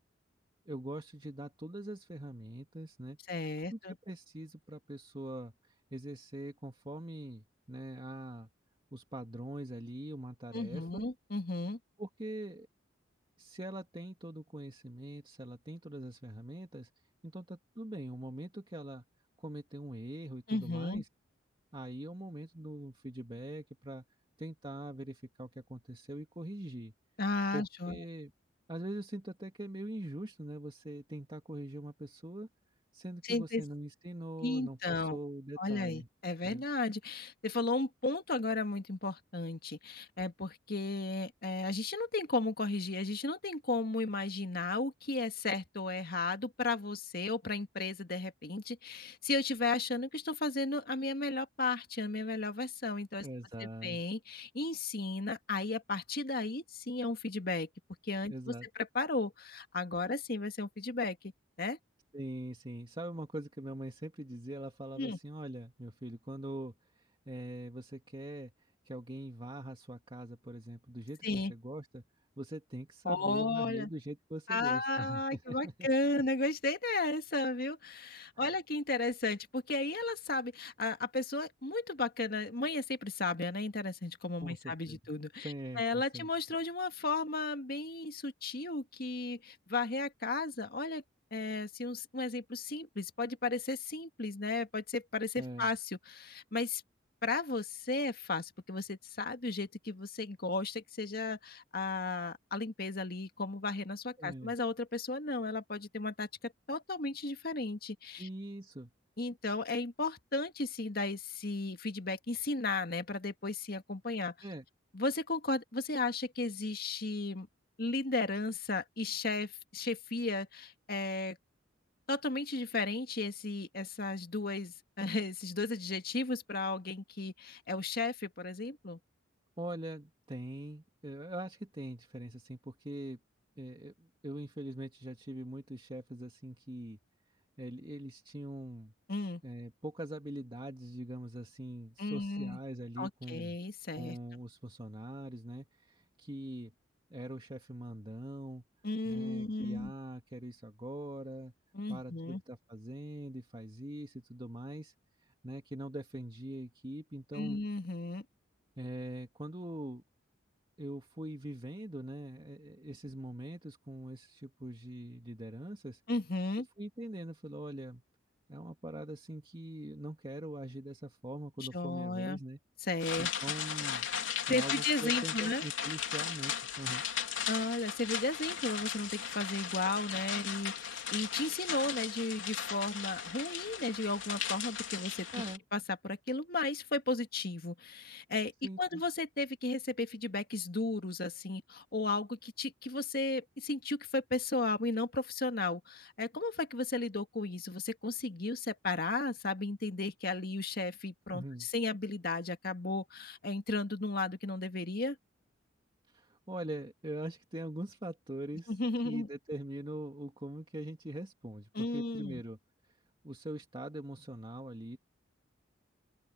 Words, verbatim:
Eu gosto de dar todas as ferramentas, né, tudo que é Certo. preciso pra pessoa exercer conforme, né, a os padrões ali, uma tarefa, Uhum, uhum. porque se ela tem todo o conhecimento, se ela tem todas as ferramentas, então tá tudo bem, o momento que ela cometer um erro e tudo Uhum. mais, aí é o momento do feedback pra tentar verificar o que aconteceu e corrigir. Ah, joia. Porque, às vezes eu sinto até que é meio injusto, né, você tentar corrigir uma pessoa, sendo que Sem ter você não ensinou, não então, passou o olha aí, detalhe, é né. verdade. Você falou um ponto agora muito importante, é porque, eh, a gente não tem como corrigir, a gente não tem como imaginar o que é certo ou errado pra você ou pra empresa, de repente, se eu estiver achando que estou fazendo a minha melhor parte, a minha melhor versão. Então, assim, você Exato. vem, ensina, aí a partir daí sim é um feedback, porque antes você Exato. preparou, agora sim vai ser um feedback, né. Sim, sim. Sabe uma coisa que a minha mãe sempre dizia? Ela falava Hum. assim: "Olha, meu filho, quando, eh, você quer que alguém varra a sua casa, por exemplo, do jeito que Sim. você gosta, você tem que saber varrer Olha, do jeito que você gosta". ah, que bacana, gostei dessa, viu. Olha que interessante, porque aí ela sabe, a a pessoa muito bacana, mãe é sempre sábia, né, interessante como a mãe Com sabe de certeza. tudo. Sempre, Ela te sempre. mostrou de uma forma bem sutil que varrer a casa, olha, eh, assim, um um exemplo simples, pode parecer simples, né, pode ser parecer É. fácil, mas pra você é fácil, porque você sabe o jeito que você gosta que seja a a limpeza ali, como varrer na sua casa, É. mas a outra pessoa não, ela pode ter uma tática totalmente diferente. Isso. Então é importante sim dar esse feedback, ensinar, né, pra depois sim acompanhar. É. Você concorda você acha que existe liderança e chef chefia, eh, totalmente diferente esse essas duas esses dois adjetivos pra alguém que é o chefe, por exemplo? Olha, tem, eu eu acho que tem diferença sim, porque, eh, eu eu infelizmente já tive muitos chefes, assim, que ele eles tinham, Hum. eh, poucas habilidades, digamos assim, Hum, sociais ali com ok, certo. com os funcionários, né, que era o chefe mandão, né, que: Hum. "Ah, quero isso agora, para tudo Uhum. que tá fazendo e faz isso e tudo mais", né, que não defendia a equipe, então Uhum. eh, quando eu fui vivendo, né, e e esses momentos com esses tipos de lideranças, eu Uhum. fui entendendo, eu falei: "Olha, é uma parada, assim, que não quero agir dessa forma quando for minha Joia, vez", né. certo. Então, é Servir algo de que eu tenho exemplo, que né. me policiar muito. Aham. Olha, serviu de exemplo, você não tem que fazer igual, né, e e te ensinou, né, de de forma ruim, né, de alguma forma, porque você teve É. que passar por aquilo, mas foi positivo. Eh, e Sim, quando sim. você teve que receber feedbacks duros, assim, ou algo que te que você sentiu que foi pessoal e não profissional, eh, como foi que você lidou com isso? Você conseguiu separar, sabe, entender que ali o chefe, pronto, Uhum. sem habilidade acabou, eh, entrando num lado que não deveria? Olha, eu acho que tem alguns fatores que determinam o como que a gente responde, porque Hum. primeiro, o seu estado emocional ali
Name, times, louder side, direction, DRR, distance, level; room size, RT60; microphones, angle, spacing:
voice 1, 0.7-3.2 3.7-3.8 4.1-8.5 8.9-11.0 12.0-12.7 13.4-16.9 17.2-19.0 19.4-21.1 21.7-24.1 24.4-26.9 27.5-28.3 28.7-32.5 32.9-36.1 36.4-36.6 53.2-54.0 58.3-58.7 62.1-72.0 72.4-75.9 78.4-78.5 84.4-85.0 85.4-86.3 95.4-95.7 104.2-104.6 108.2-108.9 114.4-114.6 129.6-133.2 133.6-137.0 137.6-138.9 139.4-143.5 143.9-146.7 147.1-148.6 149.0-151.5 151.9-154.9 155.2-157.6 158.8-160.0 160.8-166.0 166.8-168.0 168.5-172.6 173.2-174.1 174.5-177.0 185.3-185.6 188.6-189.0 201.3-201.7 206.1-208.7 209.0-212.6 213.2-215.0, right 1 dB, 25° right, 2.2 m, -43 dB
voice 2, 3.3-4.0 10.5-11.8 20.5-21.0 27.2-28.0 33.2-33.6 34.4-35.2 35.6-53.3 53.6-57.7 58.0-58.3 58.8-61.2 61.6-61.8 65.0-65.2 71.2-71.5 73.1-73.9 74.5-91.0 91.3-96.8 97.2-108.3 109.2-114.3 114.9-117.5 117.8-121.4 122.1-129.0 139.1-139.4 142.0-142.6 143.0-144.2 148.8-149.9 151.7-152.4 157.3-158.2 166.1-166.7 171.6-172.4 172.8-173.3 174.5-175.6 177.5-185.4 185.7-188.5 188.8-205.2 208.7-209.3 211.7-212.4, left 3 dB, 50° left, 1.8 m, -34 dB
sound 1, 173.0-185.6, left 8 dB, 85° left, 3.3 m, -37 dB
open air
head